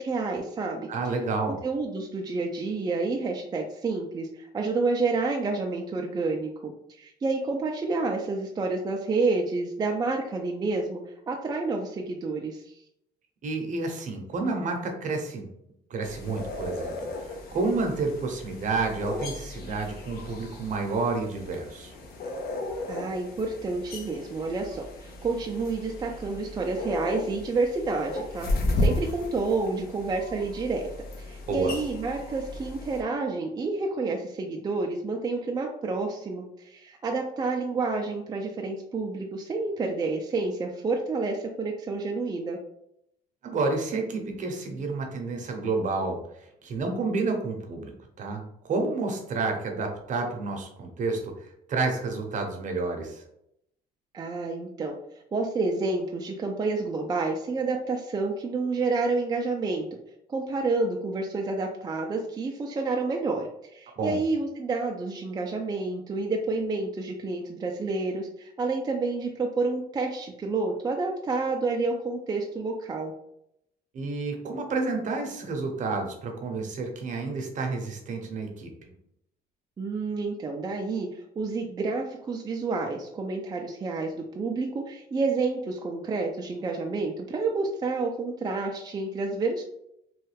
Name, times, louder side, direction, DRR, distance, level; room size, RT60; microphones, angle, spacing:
voice 1, 0.0-0.9 1.5-12.8 22.9-28.5 28.8-30.9 31.2-42.6 54.1-54.9 55.3-59.9 60.3-73.1 79.8-89.6, right 3 dB, 25° right, 1 dB, 0.4 m, -29 dB
voice 2, 0.9-1.6 13.4-15.5 15.9-21.9 31.5-31.7 43.4-46.2 46.6-47.9 48.2-53.2 64.0-64.2 73.9-78.7, right 3 dB, 50° right, 3 dB, 0.8 m, -30 dB
sound 1, 16.0-33.0, left 2 dB, 60° left, 0.7 m, -35 dB
3.1 x 2.3 x 3.2 m, 0.76 s
cardioid pair, 110°, 17 cm